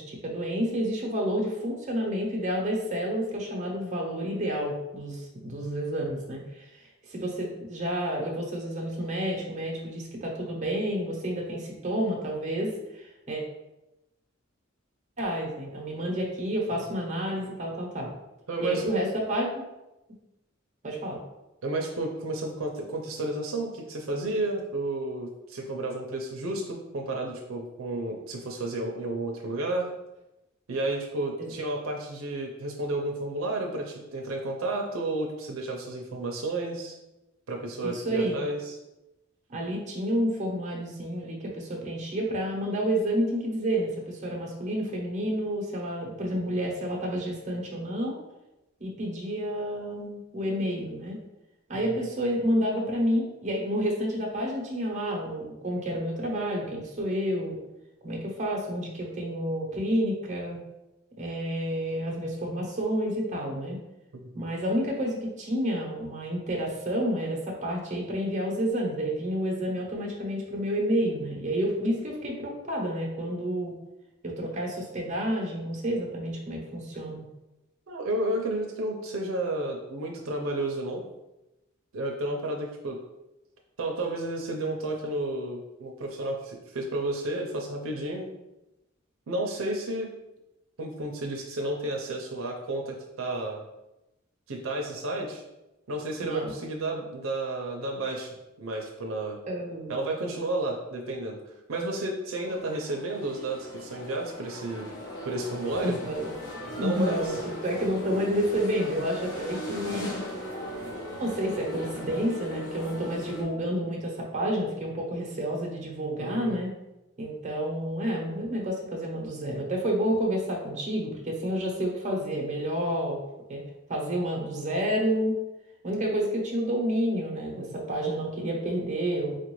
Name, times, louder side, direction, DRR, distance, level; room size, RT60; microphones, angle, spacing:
voice 1, 0.0-6.7 7.1-13.4 15.2-18.1 18.6-19.7 20.8-21.2 31.4-31.5 37.8-38.4 39.5-48.2 48.8-51.2 51.7-57.5 58.0-60.6 61.2-63.8 64.3-73.7 74.2-77.2 96.2-96.5 99.5-100.0 105.8-106.2 106.8-110.1 111.2-116.7 117.2-123.2 123.5-123.6 123.9-125.4 125.8-129.4, equal, 35° right, -2 dB, 0.8 m, -29 dB
voice 2, 18.5-18.8 21.6-29.9 30.7-36.9 37.5-38.8 51.7-51.9 64.1-64.4 77.9-81.0 81.9-83.0 83.8-88.3 89.3-90.1 90.8-93.6 94.5-95.4 95.9-98.3 98.6-99.4 99.9-101.4 101.7-104.9 105.2-106.0 106.8-107.2 116.2-116.6 127.6-127.8, right 2 dB, 80° right, 0 dB, 0.5 m, -32 dB
sound 1, 102.3-113.4, equal, 70° left, 1.1 m, -38 dB
4.4 x 2.5 x 3.0 m, 0.96 s
head